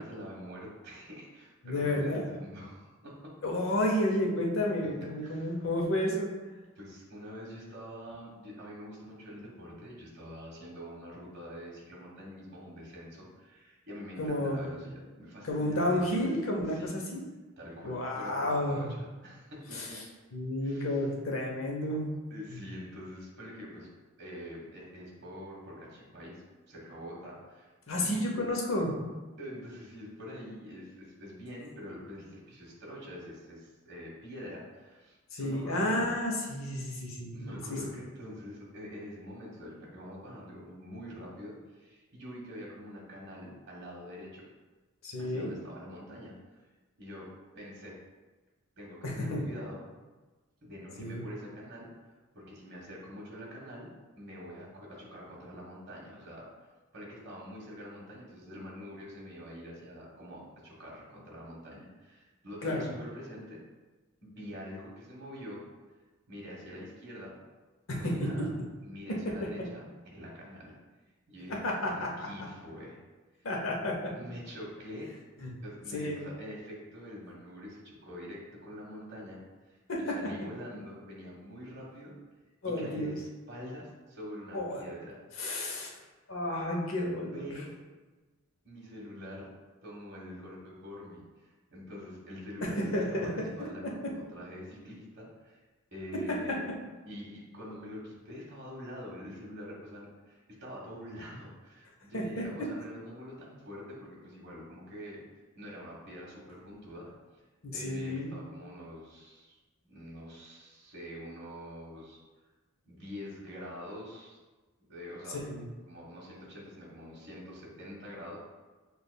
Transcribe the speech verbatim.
la muerte, pero ¿De no le verdad? entiendo. Oye, oye, cuéntame, ¿cómo, cómo, cómo fue eso? Pues una vez yo estaba, yo- a mí me gusta mucho el deporte y yo estaba haciendo una ruta de ciclomontañismo, un descenso, y a mí me encanta la Como, velocidad, me como un fascina la velocidad. downhill, como una cosa Sí, así. tal cual, pero por la ¡Wow! noche. Nico, tremendo. Eh, Sí, entonces, pero que pues eh, e- es por, por Cachimbáis, cerca a Bogotá. Ah, sí, yo conozco. Entonces, si es por ahí, es, es, es bien, pero el, pues, el piso es trocha, es, es, es, eh, piedra. Entonces me Sí, acuerdo que, ah, sí, sí, sí, sí, sí. me Eso acuerdo es. que entonces en, en ese momento eh, íbamos bajando, íbamos muy rápido y yo vi que había como una canal al lado derecho, hacia donde Sí, estaba la montaña. Y yo pensé, tengo que tener cuidado de no irme por sí. esa canal, porque si me acerco mucho a la canal, me voy a, co- a chocar contra la montaña. O sea, ponle que estaba muy cerca de la montaña, entonces el manubrio se me iba a ir hacia, como a chocar contra la montaña. Lo tenía Claro. súper presente, vi algo que se movió, miré hacia la izquierda, no vi nada, miré hacia la derecha, en la canal. Y yo dije, aquí fue. Me choqué, es- me- o Sí, sea, en efecto, el manubrio se chocó directo con la montaña. Yo salí volando, venía muy rápido y oh caí de Dios. espaldas sobre una Oh, piedra. ay, qué dolor. Mi celular tomó el golpe por mí. Entonces, el celular se me tapó la espalda con el mismo traje de ciclista. eh, y, y cuando me lo quité, estaba doblado el celular, o sea, estaba doblado. Yo diría, o sea, no era un ángulo tan fuerte porque pues igual como que no era una piedra súper puntuda. Eh, yo diría que Sí, estaba como unos, no sé, unos diez grados, de, o sea, sí. como no ciento ochenta sino como unos ciento setenta grados.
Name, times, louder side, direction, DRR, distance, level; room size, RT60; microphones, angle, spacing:
voice 1, 0.0-3.4 5.2-5.6 6.7-16.3 16.7-16.9 17.6-20.0 20.6-21.0 22.3-23.9 24.2-28.3 29.4-36.1 37.3-44.5 45.2-46.6 47.0-47.3 47.5-48.0 48.8-49.8 50.6-51.9 52.3-53.9 54.2-56.7 56.9-63.6 64.2-65.6 66.3-67.4 67.9-68.5 68.8-70.7 71.3-73.0 74.1-75.1 75.6-79.4 79.7-82.1 82.7-85.2 87.3-87.7 88.6-89.5 89.8-95.6 95.9-96.6 97.1-107.1 107.3-107.4 107.7-112.2 112.9-114.4 114.9-115.4 115.8-118.4, equal, 55° right, -4 dB, 1.2 m, -45 dB
voice 2, 1.6-2.2 3.4-6.3 14.2-14.7 15.4-17.2 17.8-18.9 19.7-19.9 20.3-22.1 22.5-22.6 27.9-28.9 35.3-37.8 45.0-45.5 49.0-49.4 51.0-51.2 62.6-62.8 67.9-68.5 71.6-72.1 73.4-74.1 75.4-75.5 75.9-76.2 79.9-80.0 82.6-83.2 84.5-84.8 85.4-85.9 86.3-87.5 92.9-93.3 93.6-93.7 102.1-102.4 107.6-108.3 115.3-115.6, left 1 dB, 70° left, -1 dB, 0.8 m, -31 dB
6.9 x 2.4 x 2.2 m, 1.2 s
head